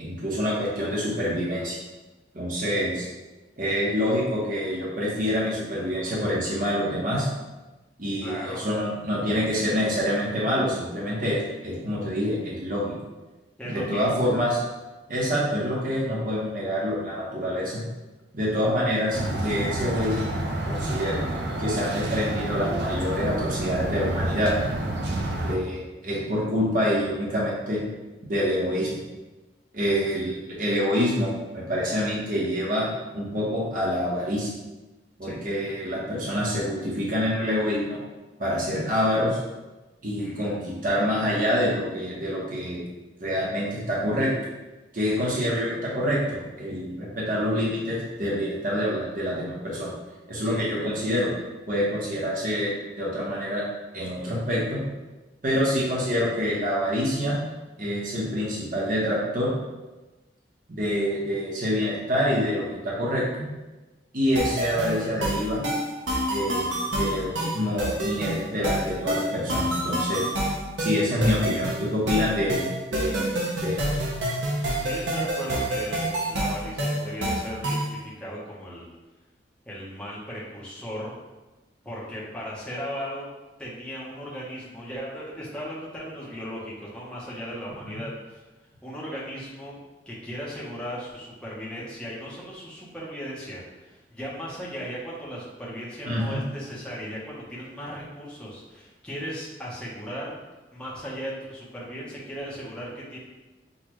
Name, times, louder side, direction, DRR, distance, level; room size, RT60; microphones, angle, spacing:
voice 1, 0.0-1.8 2.3-3.1 3.6-7.3 8.0-12.9 13.7-14.6 15.1-17.8 18.3-20.3 20.7-21.2 21.6-24.5 25.4-27.8 28.3-29.0 29.7-32.8 33.1-34.6 35.2-38.0 38.4-39.4 40.0-42.8 43.2-44.3 44.9-49.9 50.3-51.3 51.7-53.6 53.9-54.8 55.4-57.4 57.8-59.6 60.7-63.4 64.1-65.6 66.3-70.3 70.8-72.7 72.9-73.3 73.6-73.8 87.8-88.0 96.0-96.4, equal, 50° right, -6 dB, 1.1 m, -26 dB
voice 2, 8.2-8.6 13.6-14.1 35.2-35.4 40.2-40.5 45.2-45.5 50.4-50.6 74.6-78.9 79.7-81.1 81.8-83.3 83.6-88.4 88.8-100.4 100.7-103.2, equal, 5° left, -7 dB, 1.0 m, -37 dB
sound 1, 19.1-25.6, right 1 dB, 65° right, 0.5 m, -29 dB
sound 2, 64.4-78.0, right 1 dB, 85° right, 0.9 m, -28 dB
6.4 x 2.5 x 3.1 m, 1.1 s
head